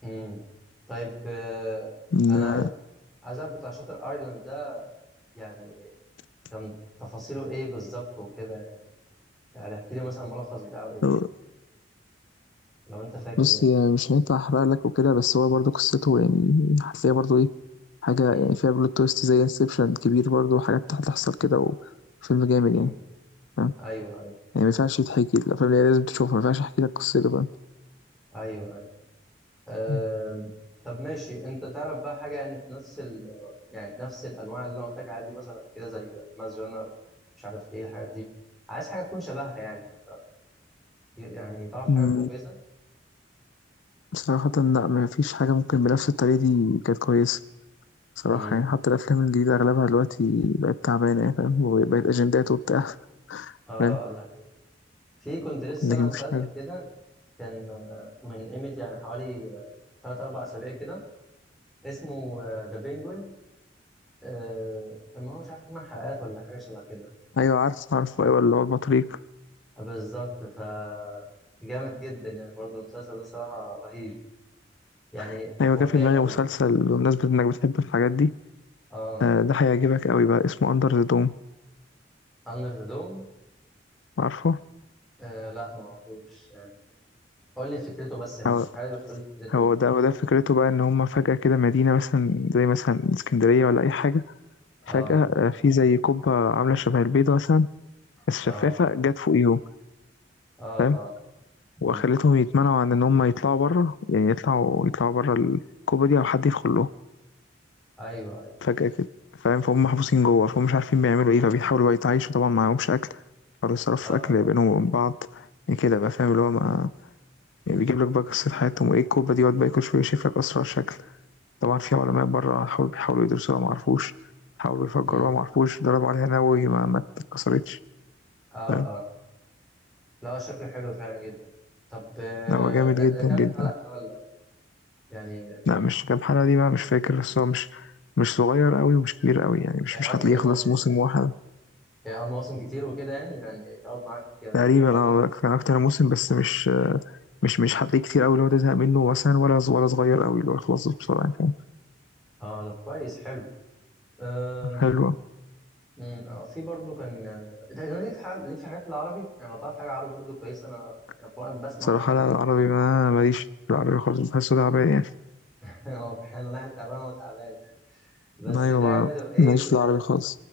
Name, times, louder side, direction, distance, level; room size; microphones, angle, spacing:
voice 1, 0.0-0.4 0.9-1.9 2.3-2.7 3.2-4.9 5.3-5.9 6.5-8.7 9.5-11.1 12.9-13.7 18.3-18.5 22.7-22.9 23.8-24.3 28.3-28.9 29.7-30.5 30.8-36.9 37.4-38.3 38.7-40.2 41.2-42.6 48.3-48.6 53.7-54.2 55.2-56.8 57.4-59.7 60.0-61.0 61.8-63.3 64.2-67.1 69.8-71.2 71.6-74.1 75.1-76.4 78.9-79.2 82.4-83.2 85.2-86.7 87.6-89.7 94.9-95.2 98.4-98.7 100.6-101.1 101.8-102.1 108.0-108.5 114.0-114.3 125.0-125.3 128.5-129.0 130.2-131.3 131.9-134.2 135.1-135.6 139.9-141.0 142.0-144.7 145.0-145.1 152.4-153.5 154.2-154.9 156.0-162.1 165.6-167.6 168.4-170.0, equal, ahead, 4.5 m, -36 dB
voice 2, 2.1-2.7 11.0-11.3 13.4-17.5 18.0-21.8 22.2-22.9 23.6-23.7 24.5-27.5 29.9-30.0 41.9-42.3 44.1-47.4 48.2-52.9 53.3-53.5 53.8-54.0 55.8-56.5 67.4-69.2 75.6-78.4 79.2-81.3 84.2-84.6 88.4-88.7 89.5-94.2 94.9-97.7 98.3-99.6 100.8-101.0 101.8-105.6 105.9-106.9 108.6-109.1 109.4-113.1 113.6-116.9 117.7-121.0 121.6-124.1 124.6-127.0 127.3-127.8 128.7-128.9 132.5-133.7 135.7-137.9 138.2-141.3 144.5-147.0 147.4-151.5 154.8-155.2 161.9-165.1 168.5-169.1 169.4-170.3, left 5 dB, 80° left, 0.4 m, -22 dB
27.0 x 9.2 x 5.1 m
head